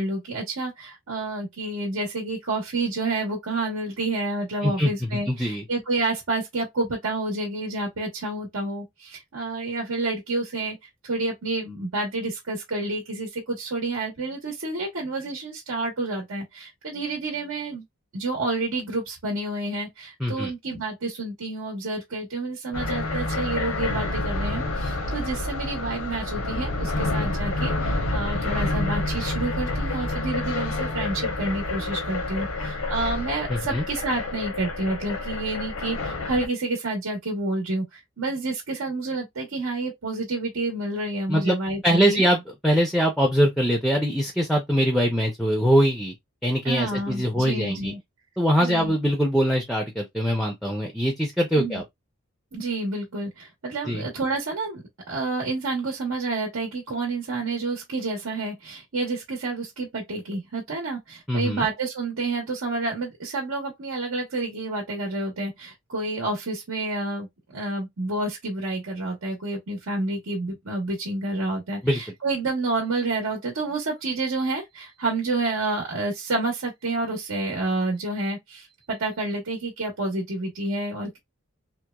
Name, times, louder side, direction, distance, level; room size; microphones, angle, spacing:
voice 1, 0.0-10.8 11.0-17.8 18.1-42.3 46.6-48.0 48.6-48.9 51.5-51.8 52.5-54.8 55.1-67.3 67.5-81.2, right 2 dB, 80° right, 0.9 m, -29 dB
voice 2, 4.6-5.6 20.2-20.5 33.5-33.8 41.3-41.6 41.8-46.1 46.4-47.9 48.4-51.8 53.9-54.0 61.3-61.7 71.8-72.0, equal, ahead, 0.4 m, -23 dB
sound 1, 22.7-36.5, left 2 dB, 80° left, 0.8 m, -28 dB
2.9 x 2.1 x 2.2 m
head